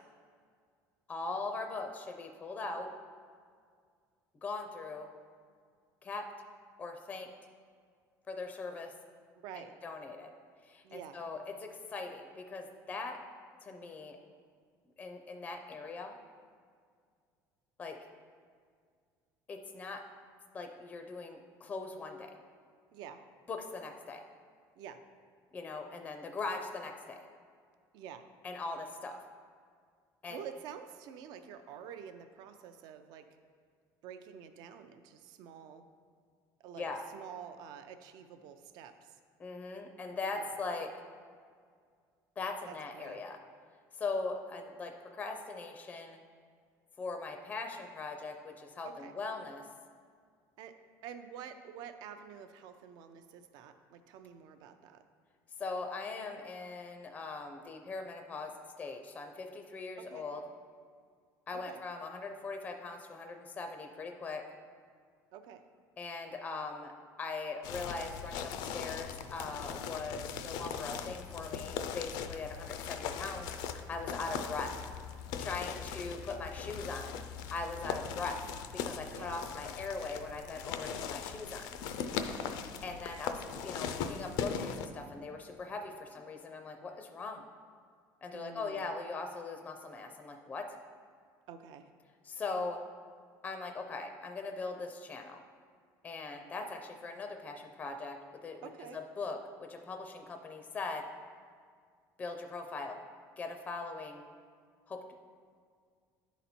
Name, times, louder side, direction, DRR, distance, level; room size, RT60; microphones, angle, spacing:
voice 1, 1.1-2.9 4.4-5.1 6.0-6.3 6.8-7.3 8.3-8.9 9.5-10.3 10.6-13.2 13.6-14.2 15.0-16.2 17.8-18.0 19.5-20.0 20.5-22.3 23.5-24.2 25.5-27.2 28.4-29.2 30.2-30.4 36.8-37.0 39.4-40.9 42.4-43.4 44.0-46.2 47.0-49.6 55.6-58.5 58.8-60.4 61.5-64.4 66.0-66.9 67.2-74.7 75.4-77.2 77.5-78.4 78.7-81.7 82.8-87.4 88.2-90.7 92.2-92.8 93.4-95.4 96.0-101.1 102.2-103.0 103.4-104.2 104.9-105.2, left 3 dB, 20° left, 5 dB, 0.4 m, -40 dB
voice 2, 9.4-9.7 10.8-11.2 22.9-23.2 24.8-25.0 27.9-28.2 30.3-33.2 34.0-35.8 36.6-36.9 37.1-39.2 40.4-40.5 42.7-43.2 49.0-49.1 50.6-50.7 51.0-55.0 60.0-60.2 61.5-61.8 65.3-65.6 75.7-76.0 77.8-78.0 79.1-79.3 82.0-82.4 88.3-88.9 91.5-91.9 98.6-99.0, right 8 dB, 70° right, 9 dB, 0.5 m, -48 dB
sound 1, 67.6-84.9, left 7 dB, 80° left, 0.4 m, -40 dB
10.0 x 4.1 x 4.3 m, 2.1 s
cardioid pair, 155°, 7 cm